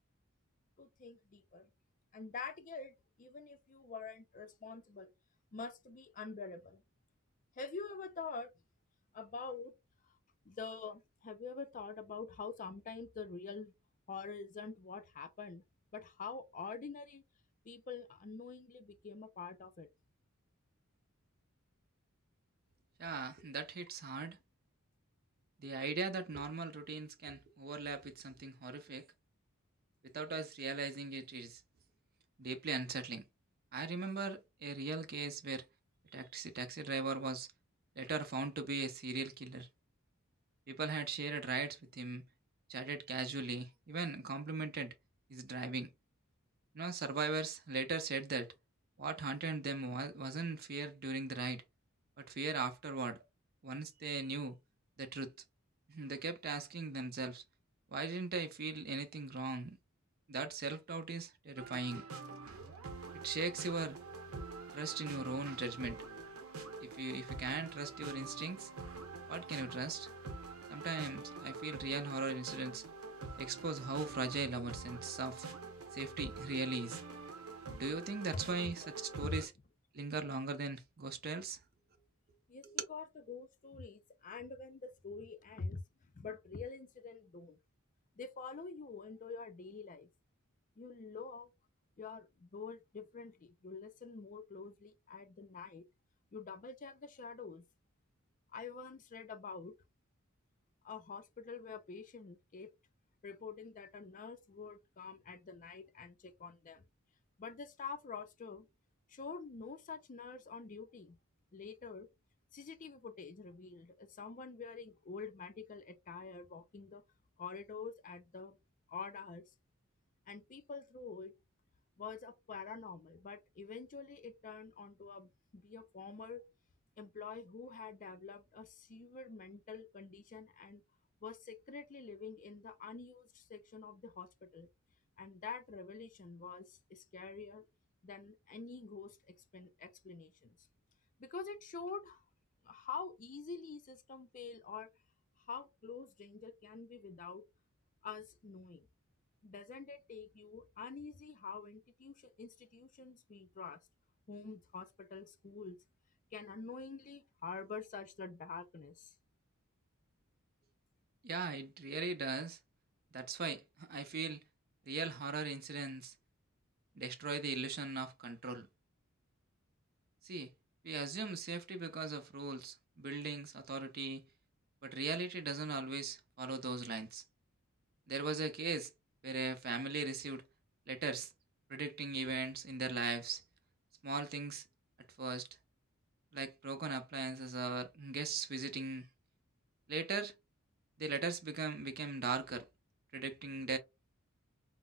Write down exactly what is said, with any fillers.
to think deeper. And that guilt, even if you weren't responsible, must be unbearable. Have you ever thought about the have you ever thought about how sometimes the real horror isn't what happened, but how ordinary people unknowingly became a part of it? Yeah, that hits hard. The idea that normal routines can overlap with something horrific without us realizing it is deeply unsettling. I remember a real case where a taxi, taxi driver was later found to be a serial killer. People had shared rides with him, chatted casually, even complimented his driving. You know, survivors later said that what haunted them wa- wasn't fear during the ride, but fear afterward, once they knew the truth. They kept asking themselves, why didn't I feel anything wrong? That self doubt is terrifying. It shakes your trust in your own judgment. If you if you can't trust your instincts, what can you trust? Sometimes I feel real horror incidents expose how fragile our sense of safety really is. Do you think that's why such stories linger longer than ghost tales? Yes, because the ghost stories and when the story ends, but real incident don't. They follow you into your daily life. You lock your door differently. You listen more closely at the night. You double check the shadows. I once read about a hospital where patients kept reporting that a nurse would come at the night and check on them. But the staff roster showed no such nurse on duty. Later, C C T V footage revealed someone wearing old medical attire walking the corridors at the odd hours, and people through it was a paranormal, but eventually it turned onto a be a former employee who had developed a severe mental condition and was secretly living in the unused section of the hospital. And that revelation was scarier than any ghost explain- explanations because it showed how easily system fail or how close danger can be without us knowing. Doesn't it take you uneasy how institution, institutions we trust, homes, hospitals, schools, can unknowingly harbor such the darkness? Yeah, it really does. That's why I feel real horror incidents destroy the illusion of control. See, we assume safety because of rules, buildings, authority, but reality doesn't always follow those lines. There was a case where a family received letters predicting events in their lives, small things at first, like broken appliances or guests visiting. Later, the letters become became darker, predicting death,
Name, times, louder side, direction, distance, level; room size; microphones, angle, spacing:
voice 1, 0.8-1.7 2.1-5.1 5.5-6.8 7.6-8.5 9.1-9.7 10.0-10.2 10.5-13.7 14.1-15.6 15.9-17.2 17.6-19.9 78.5-78.7 79.2-79.4 82.5-85.8 86.1-87.6 88.2-90.1 90.8-91.5 92.0-95.9 96.3-97.6 98.5-99.7 100.8-102.7 103.2-106.9 107.4-108.7 109.1-111.2 111.5-112.1 112.5-117.0 117.4-118.6 118.9-119.4 120.3-121.3 122.0-126.4 127.0-130.8 131.2-134.7 135.2-137.6 138.0-140.6 141.2-142.2 142.6-144.9 145.4-147.4 148.0-148.9 149.4-153.8 154.3-155.8 156.3-159.1, left 5 dB, 40° left, 0.4 m, -47 dB
voice 2, 23.0-24.4 25.6-29.0 30.1-31.6 32.4-33.2 33.7-35.6 36.1-37.5 38.0-39.7 40.7-42.2 42.7-44.9 45.3-45.9 46.7-48.5 49.0-51.6 52.2-53.2 53.6-54.5 55.0-55.3 55.9-57.4 57.9-59.8 60.3-62.1 63.2-64.0 64.7-66.0 66.8-68.7 69.3-70.1 70.7-72.8 73.4-75.5 75.9-77.0 77.7-79.5 79.9-81.6 82.6-82.8 161.2-162.6 163.1-164.4 164.9-166.1 167.0-168.7 170.2-170.5 170.8-174.2 174.8-177.2 178.1-178.9 179.2-180.4 180.9-181.3 181.7-183.4 184.0-184.6 185.2-185.5 186.3-189.1 189.9-190.3 191.0-192.6 193.1-193.8, right 4 dB, 45° right, 0.6 m, -39 dB
Hopeful Song, 61.6-79.5, right 3 dB, 90° right, 0.7 m, -47 dB
3.8 x 2.0 x 2.2 m
head